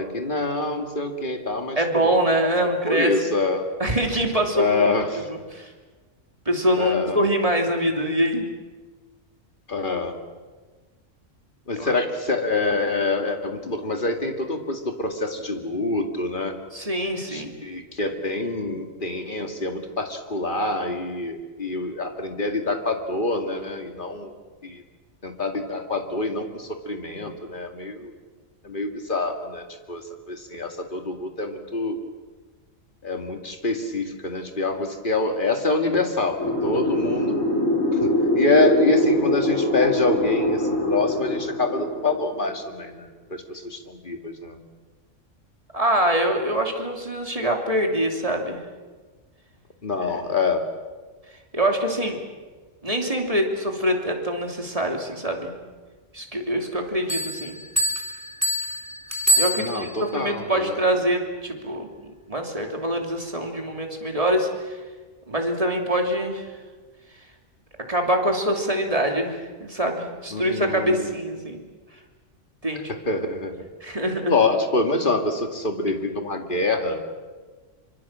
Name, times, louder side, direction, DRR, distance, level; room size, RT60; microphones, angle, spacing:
voice 1, 0.0-2.2 2.9-3.6 4.5-5.1 6.8-7.2 9.7-10.2 11.7-16.5 17.3-24.3 24.6-24.8 25.2-28.1 28.6-30.0 30.3-32.0 33.0-37.4 38.0-38.1 38.3-44.6 49.8-50.7 59.6-60.8 70.3-71.1 72.9-73.6 74.2-77.0, left 2 dB, 40° left, 5 dB, 2.4 m, -26 dB
voice 2, 1.8-3.3 3.8-4.7 5.3-5.7 6.4-8.5 11.8-12.0 16.7-17.5 36.7-37.0 45.7-48.6 51.5-52.2 52.8-55.5 56.1-57.6 59.4-64.8 65.3-66.4 67.9-71.6 72.6-72.9 73.8-74.3, right 1 dB, 25° right, 2 dB, 3.0 m, -24 dB
sound 1, 36.4-42.6, left 1 dB, 80° left, 4.6 m, -23 dB
sound 2, 57.1-60.1, right 1 dB, 10° right, 3.8 m, -25 dB
25.0 x 25.0 x 7.5 m, 1.4 s
omnidirectional pair, 1.3 m